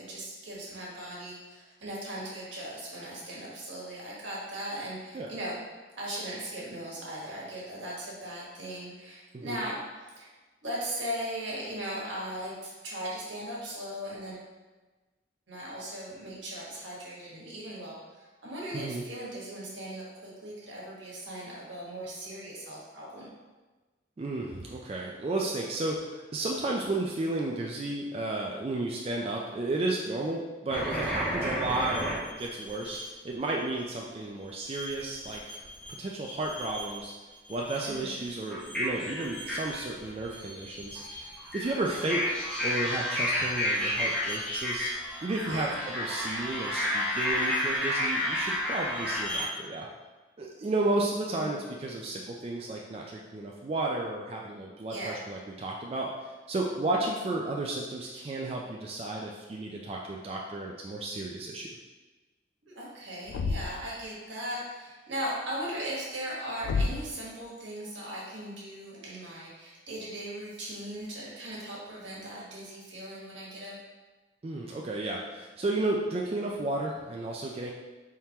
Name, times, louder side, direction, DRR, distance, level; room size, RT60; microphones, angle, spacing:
voice 1, 0.0-5.5 6.0-10.3 10.6-14.5 15.5-23.3 31.4-31.6 37.8-38.1 45.5-45.7 51.3-51.5 54.9-55.2 62.6-73.8, right 1 dB, 80° right, -5 dB, 1.3 m, -38 dB
voice 2, 24.2-35.6 35.9-37.1 37.5-41.0 41.5-42.2 42.6-49.9 50.4-61.7 74.4-77.7, right 2 dB, 30° right, -1 dB, 0.3 m, -33 dB
sound 1, 30.7-33.1 34.6-35.9 36.2-37.1 37.5-49.5, left 1 dB, 5° left, 0.8 m, -32 dB
Thump thud, 63.3-63.9 66.6-67.2, left 4 dB, 90° left, 0.3 m, -30 dB
4.4 x 3.6 x 2.8 m, 1.3 s
head